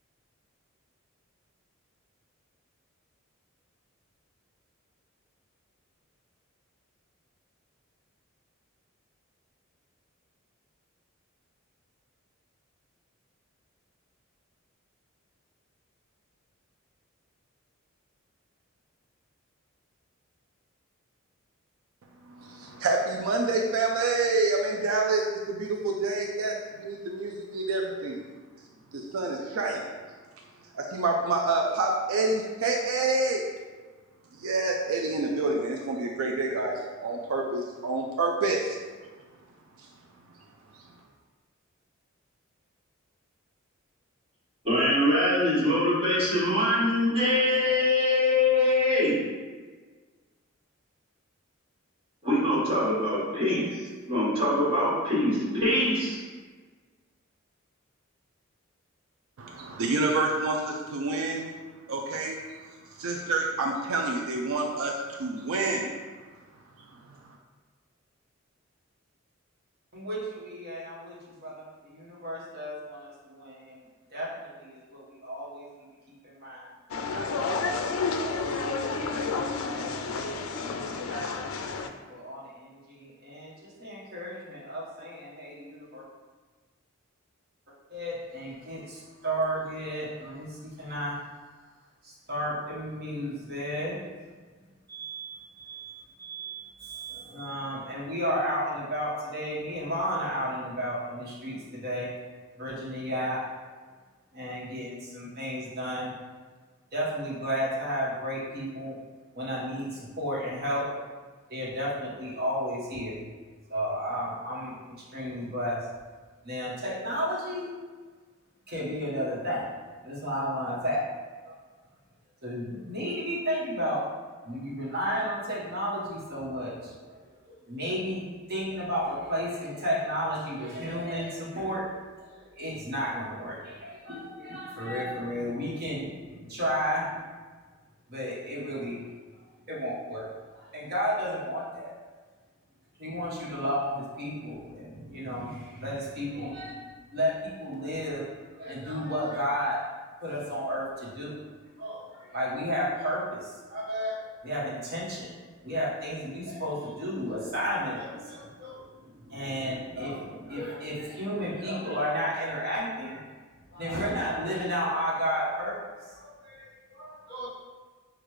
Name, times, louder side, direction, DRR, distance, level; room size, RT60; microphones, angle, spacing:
voice 1, 22.3-28.3 28.9-29.9 30.7-33.4 34.3-38.8 40.7-40.8 59.4-61.5 61.9-62.4 62.9-66.0 66.8-67.2, right 3 dB, 85° right, 1 dB, 0.4 m, -28 dB
voice 2, 44.6-49.2 52.2-56.2, left 1 dB, 25° right, -7 dB, 1.5 m, -24 dB
voice 3, 69.9-73.8 74.1-76.7 77.1-80.3 80.6-81.5 82.1-86.0 87.9-91.1 92.0-94.0 94.9-102.1 102.6-103.4 104.3-106.1 106.9-109.0 109.3-110.9 111.5-113.2 113.7-115.8 116.4-117.7 118.7-119.6 120.0-121.0 121.4-121.6 122.4-124.0 124.4-127.2 127.4-131.8 132.1-137.2 138.1-139.0 139.7-141.9 143.0-148.2 148.5-149.9 150.2-151.4 151.8-163.3 163.7-167.5, equal, 50° right, -6 dB, 1.2 m, -33 dB
sound 1, 76.9-81.9, left 4 dB, 85° left, 0.4 m, -30 dB
6.4 x 2.4 x 3.1 m, 1.4 s
head